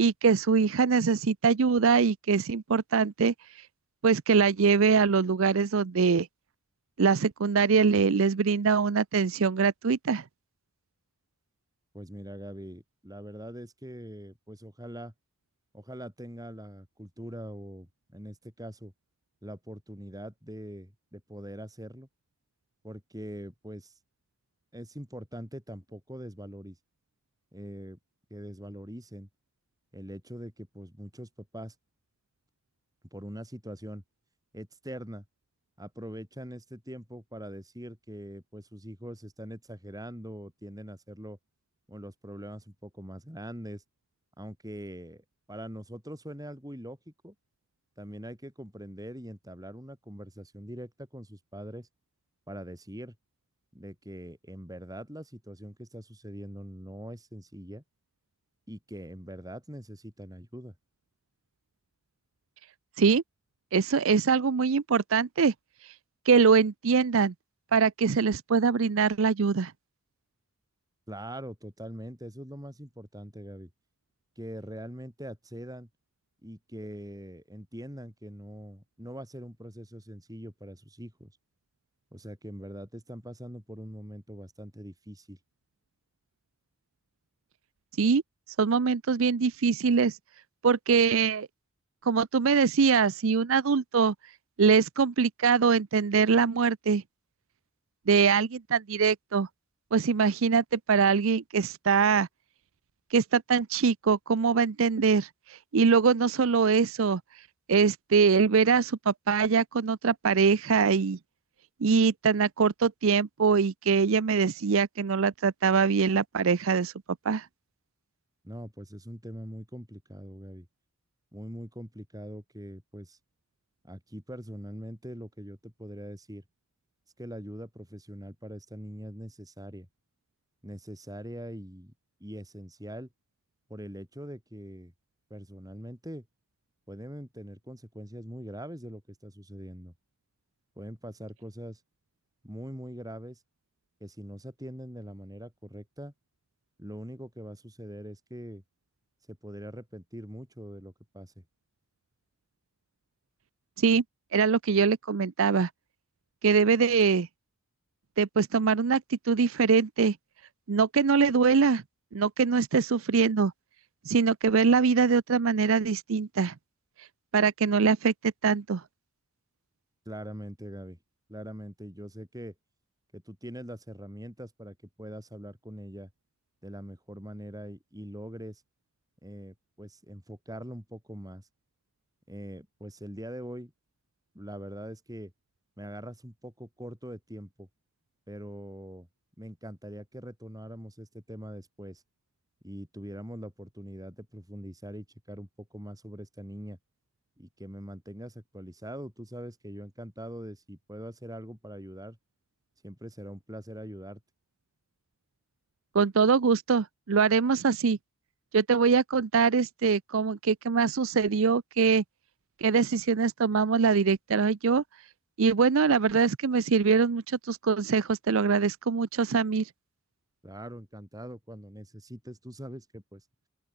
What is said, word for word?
y que su hija necesita ayuda y que es importante pues que la lleve a los lugares donde la secundaria le, les brinda una atención gratuita. Pues mira, Gaby, la verdad es que pues ojalá, ojalá tenga la cultura o en este caso la oportunidad de, de poder hacerlo, porque pues es importante tampoco desvaloriz- eh, que desvaloricen el hecho de que pues muchos papás por una situación externa aprovechan este tiempo para decir que pues sus hijos están exagerando o tienden a hacerlo con los problemas un poco más grandes, aunque para nosotros suene algo ilógico, también hay que comprender y entablar una conversación directa con sus padres para decir de que en verdad la situación que está sucediendo no es sencilla y que en verdad necesitan ayuda. Sí, eso es algo muy importante, que lo entiendan para que se les pueda brindar la ayuda. Claro, totalmente. Eso es lo más importante, Gaby. Que realmente accedan y que entiendan que no, no va a ser un proceso sencillo para sus hijos. O sea, que en verdad están pasando por un momento bastante difícil. Sí, son momentos bien difíciles porque, como tú me decías, si un adulto le es complicado entender la muerte de alguien tan directo, pues imagínate para alguien que está, que está tan chico, ¿cómo va a entender? Y luego no solo eso, este, el ver a su papá ya con otra pareja y, y tan a corto tiempo y que ella me decía que no la trataba bien la pareja de su papá. No, pues es un tema muy complicado, Gaby. Muy, muy complicado que pues aquí personalmente lo que yo te podría decir es que la ayuda profesional para esta niña es necesaria, necesaria y, y esencial por el hecho de que personalmente pueden tener consecuencias muy graves de lo que está sucediendo. Pueden pasar cosas muy, muy graves que si no se atienden de la manera correcta, lo único que va a suceder es que se podría arrepentir mucho de lo que pase. Sí, era lo que yo le comentaba, que debe de, de pues tomar una actitud diferente, no que no le duela, no que no esté sufriendo, sino que ver la vida de otra manera distinta, para que no le afecte tanto. Claramente, Gaby, claramente. Y yo sé que, que tú tienes las herramientas para que puedas hablar con ella de la mejor manera y, y logres eh, pues enfocarlo un poco más. Eh, pues el día de hoy, la verdad es que me agarras un poco corto de tiempo, pero me encantaría que retomáramos este tema después y tuviéramos la oportunidad de profundizar y checar un poco más sobre esta niña y que me mantengas actualizado. Tú sabes que yo encantado de si puedo hacer algo para ayudar, siempre será un placer ayudarte. Con todo gusto, lo haremos así. Yo te voy a contar este cómo qué, qué más sucedió, qué, qué decisiones tomamos la directora y yo. Y bueno, la verdad es que me sirvieron mucho tus consejos, te lo agradezco mucho, Samir. Claro, encantado. Cuando necesites, tú sabes que pues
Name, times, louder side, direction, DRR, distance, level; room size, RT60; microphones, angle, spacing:
voice 1, 0.0-3.7 4.0-6.3 7.0-10.2 63.0-63.2 63.7-65.5 65.8-65.9 66.3-67.3 67.7-69.7 88.0-88.2 88.6-90.2 90.6-91.5 92.0-94.1 94.6-97.0 98.1-99.5 99.9-102.3 103.1-107.2 107.7-111.2 111.8-116.9 117.2-117.5 153.8-154.0 154.3-155.7 156.4-157.3 158.2-160.2 160.7-161.8 162.1-163.5 164.1-166.5 167.0-167.1 167.3-168.8 205.9-208.0 208.5-212.0 212.6-214.8 215.4-219.7, right 5 dB, 65° right, 0.5 m, -23 dB
voice 2, 11.9-15.1 15.7-18.9 19.4-22.1 22.8-23.9 24.7-26.8 27.5-28.0 28.3-29.3 29.9-31.7 33.1-34.0 34.5-35.2 35.8-41.4 41.9-43.8 44.4-47.3 48.0-51.9 52.5-53.2 53.7-57.8 58.7-60.7 71.1-73.7 74.4-75.9 76.4-81.3 82.1-85.4 118.4-120.7 121.3-123.2 123.8-126.4 127.2-129.9 130.6-131.9 132.2-133.1 133.7-134.9 135.3-136.3 136.9-139.9 140.8-141.8 142.4-143.4 144.0-146.1 146.8-148.6 149.3-151.3 170.1-171.0 171.3-172.5 173.1-176.1 176.6-178.6 179.2-181.5 182.3-183.7 184.3-185.3 185.8-187.7 188.3-189.1 189.4-192.0 192.6-196.8 197.4-202.2 202.8-204.2 220.4-223.2, equal, 15° right, 6.1 m, -42 dB
open air
head